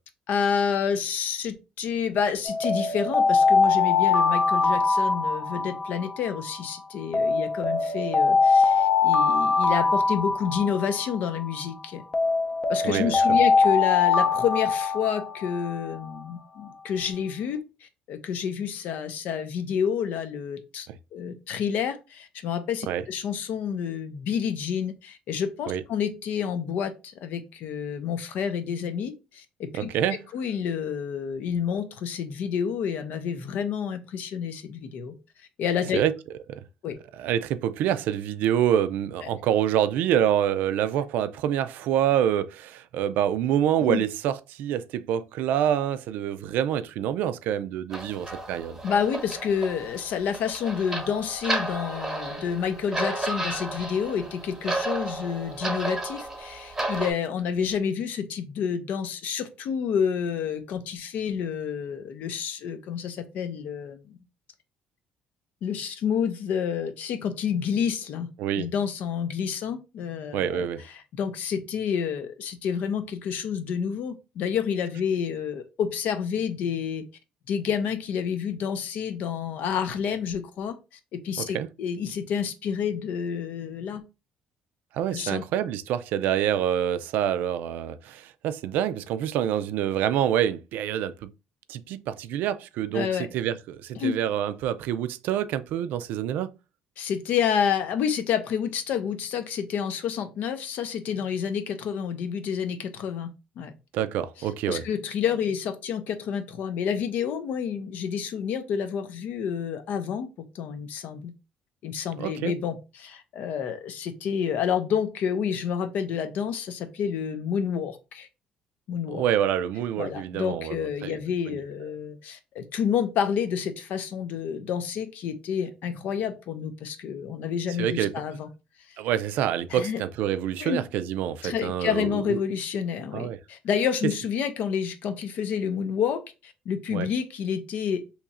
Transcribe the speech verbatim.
Heu, c'était, bah, c'était différent parce que moi j'aimais bien le Michael Jackson, heu, vedette planétaire aussi. C'était, heu, il a quand même fait, heu, il il a apporté beaucoup d'innovation dans la musique. Parce que je Oui, me bien sûr. souviens que la la première fois que, mmh, que je l'ai vu, heu, que j'ai vu sa sa vidéo là, le Th Oui. heu, Thriller, je me rappelle c'était Ouais. la chanson de Billie Jean et je pense Oui. qu'on était en boîte avec, heu, mon frère et des amis et puis tout OK. d'un coup il, heu, il montre cette vidéo et elle m'avait vraiment impressionnée cette vidéo et elle a C'est d'ailleurs vrai que, heu, oui. elle est très populaire cette vidéo, hem, encore aujourd'hui. Alors, heu, la voir pour la première fois, heu heu, bah, au moment où elle est sortie à cette époque-là, hein, ça devait vraiment être une ambiance quand même de de vivre cette période. Bah, oui, parce que ça la façon de danser dans de Michael Jackson dans cette vidéo était quelque chose, heu, d'innovatif. Il est on n'avait jamais vu ce type de danse, surtout, heu, quand il fait le le s heu, comment ça s'appelle? Le le smooth, heu, tu sais quand il glisse là, il Oui. danse en glissant, heu, Ouais, ouais, ouais. donc c'était, heu, c'était vraiment quelque chose de nouveau. D'ailleurs, il avait, heu, observé des des gamins qu'il avait vus danser dans à Harlem, je crois et puis c'est OK. et il s'était inspiré de là, Ah ouais, de c'est ça. incroyable l'histoire qu'il y a derrière, heu, ça alors, heu, ah c'est dingue parce qu'en plus là on est dans une, vraiment ouais, une période un peu typique, particulière puisque Ouais, donc ouais. c'était vers c'était vers, heu, un peu après Woodstock, un peu dans ces années-là? C'était à ah oui, c'était après Woodstock. Woodstock, c'était en soixante-neuf, ça, c'était dans les années quatre-vingts, au début des années quatre-vingts, ouais. D'accord, OK, Parce ouais. que Thriller, il est sorti en quatre-vingt-trois, mais la vidéo, moi, il j'ai des souvenirs de l'avoir vue, heu, avant pourtant, il me semble. Il me semblait, mais OK. bon, heu, c'était, heu alors donc, heu, oui, je me rappelle de la danse, ça s'appelait le moonwalk. Moonwalk, Ouais, voilà, le moonwalk voilà. évidemment, Donc, ouais, ouais, heu, il y très, très avait, connu. heu, tout le monde parlait de cette façon de danser qui était incroyable pour nous parce qu'on n'avait C'est jamais vrai vu qu'à ça l'époque avant. ouais, c'est ça, à l'époque, c'était un peu révolutionnaire quasiment en fait, Très hein, heu, carrément ou ou révolutionnaire, ah oui. ouais. D'ailleurs, je me Qu'est-ce souviens quand les j quand il faisait le moonwalk, le ouais. public, il était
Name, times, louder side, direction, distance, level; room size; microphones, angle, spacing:
voice 1, 0.3-12.0 12.7-29.9 30.3-35.1 35.6-36.0 36.8-37.0 43.8-44.0 48.8-64.2 65.6-68.3 68.6-70.7 71.1-77.1 77.5-80.8 81.1-84.0 85.1-85.4 92.9-93.3 94.0-94.2 97.0-103.7 104.7-111.3 111.8-118.3 118.9-119.2 120.0-128.5 129.7-130.0 130.6-130.8 131.4-138.1, left 7 dB, 65° left, 0.6 m, -29 dB
Alarm, 2.4-6.6 7.1-11.6 12.1-15.9, left 4 dB, 20° left, 0.5 m, -22 dB
voice 2, 12.8-13.1 20.9-21.0 22.9-23.0 25.7-25.8 29.7-30.2 35.9-36.1 36.5-36.6 37.2-48.8 68.4-68.7 70.3-70.8 81.4-81.7 84.9-91.3 91.7-96.5 103.9-104.8 112.2-112.5 119.1-121.1 121.5-121.6 127.8-128.1 129.0-132.4 133.1-133.4 136.9-137.1, right 10 dB, 80° right, 0.3 m, -26 dB
sound 1, 47.9-57.1, right 2 dB, 10° right, 1.0 m, -32 dB
2.9 x 2.4 x 4.1 m
cardioid pair, 140°, 3 cm